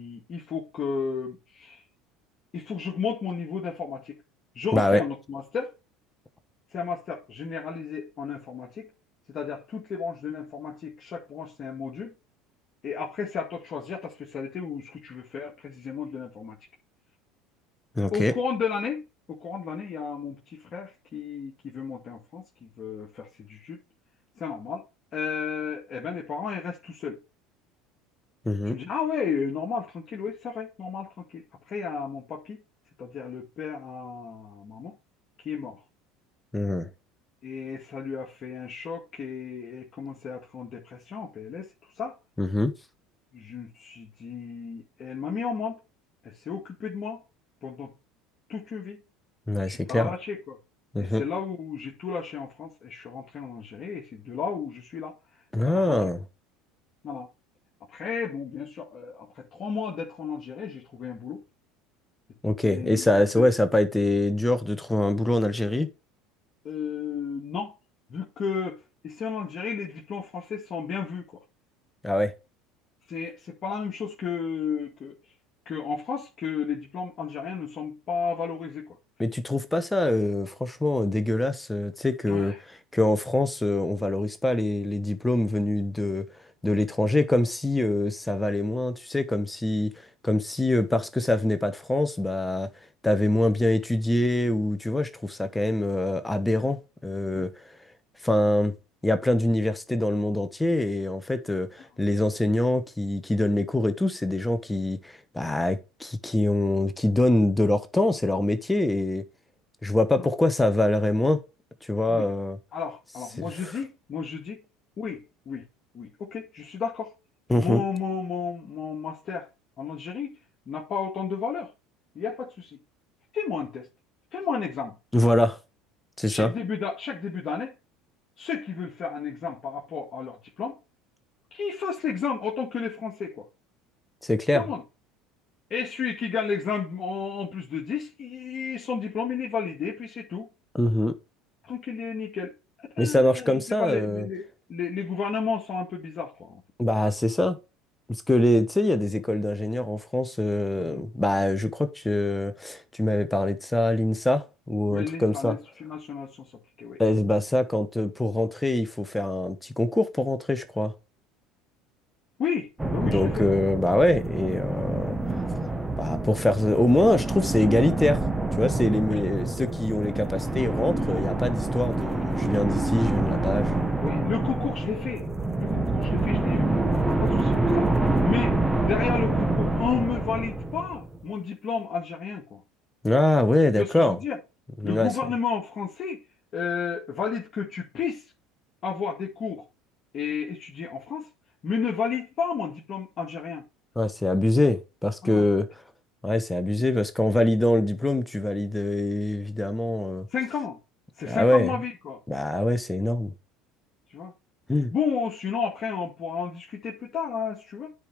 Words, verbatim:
il faut que, il faut que j'augmente mon niveau d'informatique. Je Bah reprends ouais. notre master. C'est un master généralisé en informatique, c'est-à-dire toutes les branches de l'informatique, chaque branche c'est un module. Et après, c'est à toi de choisir ta spécialité ou ce que tu veux faire précisément de l'informatique. Ok. Au courant de l'année, au courant de l'année, il y a mon petit frère qui, qui veut monter en France, qui veut faire ses études. C'est normal. Euh, et ben les parents, ils restent tout seuls. Tu me Mhm. dis, ah ouais, normal, tranquille, oui, c'est vrai, normal, tranquille. Après, il y a mon papy, c'est-à-dire le père à maman, qui est mort. Mhm. Et ça lui a fait un choc et, et commencé à être en dépression, en P L S et tout ça. Mhm. Je me suis dit, et elle m'a mis en monde. Elle s'est occupée de moi pendant toute une vie. Ouais, Je suis c'est pas clair. lâché, quoi. Et c'est Mhm. là où j'ai tout lâché en France et je suis rentré en Algérie et c'est de là où je suis là. Ah. Voilà. Après, bon, bien sûr, euh, après trois mois d'être en Algérie, j'ai trouvé un boulot. Ok. Et Et ça, c'est ouais, ça n'a pas été dur de trouver un boulot en Algérie? euh, non, vu que ici en Algérie, les diplômes français sont bien vus, quoi. Ah ouais. C'est, c'est pas la même chose que, que, que en France, que les diplômes algériens ne sont pas valorisés, quoi. Mais tu trouves pas ça, euh, franchement, dégueulasse, euh, tu sais, que, Ouais. qu'en France, euh, on valorise pas les, les diplômes venus de, de l'étranger, comme si euh, ça valait moins, tu sais, comme si, comme si euh, parce que ça venait pas de France, bah, t'avais moins bien étudié, ou tu vois, je trouve ça quand même euh, aberrant. Euh, Enfin, il y a plein d'universités dans le monde entier et en fait, euh, les enseignants qui, qui donnent les cours et tout, c'est des gens qui, bah, qui, qui ont, qui donnent de leur temps, c'est leur métier et je vois pas Non. pourquoi ça valerait moins, tu vois. Oui. euh, Alors, alors, c'est... moi je dis, moi je dis, oui, oui, oui, ok, je suis d'accord. Mhm. Mon, mon, mon, mon master en Algérie n'a pas autant de valeur. Il n'y a pas de souci. Fais-moi un test, fais-moi un examen. Voilà, c'est Chaque ça. début d'a- chaque début d'année, ceux qui veulent faire un examen par rapport à leur diplôme, qu'ils fassent l'examen autant que les Français, quoi. C'est clair. Comment? Et celui qui gagne l'examen en, en plus de dix, il- son diplôme, il est validé, puis c'est tout. Mhm. Tranquille et nickel. Mais ça marche Euh, comme je sais ça. pas, les, euh, les- les- les gouvernements sont un peu bizarres, quoi. Bah, c'est ça. Parce que les, tu sais, il y a des écoles d'ingénieurs en France. euh, bah, je crois que tu, tu m'avais parlé de ça, l'INSA, ou un Oui, truc comme l'INSA, ça. l'Institut national de sciences appliquées, oui. Eh, bah ça, quand euh, pour rentrer, il faut faire un petit concours pour rentrer, je crois. Oui, oui, oui, je Donc, sais. euh, bah ouais, et euh, bah, pour faire au moins, je trouve c'est égalitaire. Tu vois, c'est les, Oui, me- ceux qui ont les capacités rentrent. Il n'y a pas d'histoire de je viens d'ici, je viens de là-bas. je- oui. Le concours, je l'ai fait. Le concours, je l'ai fait, je l'ai eu. Pas de souci pour ça. Mais derrière le concours, on ne me valide pas mon diplôme algérien, quoi. Ah ouais, Tu vois ce que je veux d'accord. dire? Le Ouais, c'est... gouvernement français euh, valide que tu puisses avoir des cours et étudier en France, mais ne valide pas mon diplôme algérien. ouais, c'est abusé. Parce Voilà. que ouais, c'est abusé parce qu'en validant le diplôme, tu valides euh, évidemment. euh, Cinq ans. C'est Ah cinq ans de ma ouais, vie, quoi. bah ouais, c'est énorme. Tu vois? Hmm. Bon, sinon, après, on pourra en discuter plus tard, hein, si tu veux.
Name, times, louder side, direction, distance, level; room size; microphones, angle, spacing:
voice 1, 0.0-1.8 2.5-4.2 4.5-5.7 6.7-8.9 9.3-12.1 12.8-16.6 18.1-19.0 19.3-23.8 24.4-24.8 25.1-27.2 28.6-32.6 33.0-35.0 35.4-35.8 37.4-41.7 42.0-42.2 43.3-45.8 46.2-47.2 47.6-47.9 48.5-49.0 49.7-50.6 51.0-55.1 55.6-56.1 57.0-57.3 57.9-61.4 62.6-63.1 63.3-63.4 66.6-67.8 68.1-71.2 73.1-75.2 75.7-78.9 82.3-82.6 96.6-96.7 97.3-97.5 112.1-112.3 112.7-114.6 115.0-115.7 115.9-117.1 117.6-119.5 119.8-120.4 120.7-121.7 122.1-122.8 123.3-123.9 124.3-125.0 126.3-127.8 128.4-130.8 131.5-133.5 134.5-134.8 135.7-140.5 141.7-142.5 142.8-144.4 144.7-146.6 150.8-151.0 154.9-156.5 156.8-157.0 162.4-163.5 169.1-169.2 174.0-175.3 175.6-176.7 177.1-177.9 178.2-182.6 183.8-184.4 184.8-186.2 186.5-188.2 188.8-189.6 190.1-191.3 191.6-193.6 195.2-195.5 196.7-196.9 200.3-200.8 201.2-202.2 204.1-204.3 204.9-207.9, left 6 dB, 45° left, 2.1 m, -32 dB
voice 2, 18.0-18.3 28.5-28.7 36.5-36.9 42.4-42.7 49.5-50.1 50.9-51.2 55.5-56.2 62.4-65.9 72.0-72.3 79.2-82.5 82.9-86.2 86.6-89.9 90.2-92.7 93.0-97.5 98.2-98.7 99.0-109.2 109.8-111.4 111.8-112.6 117.5-117.8 125.1-125.6 126.2-126.5 134.2-134.6 140.7-141.1 143.0-144.3 146.8-147.6 148.1-155.6 157.0-160.9 163.0-165.2 166.0-168.2 168.6-173.8 183.0-184.2 184.8-185.1 194.0-195.7 196.2-200.3 201.2-201.7 202.3-203.3 204.7-204.9, left 1 dB, 10° left, 1.1 m, -24 dB
sound 1, 162.8-181.2, right 2 dB, 10° right, 1.4 m, -26 dB
9.7 x 5.2 x 3.5 m
hypercardioid pair, 80°, 0 cm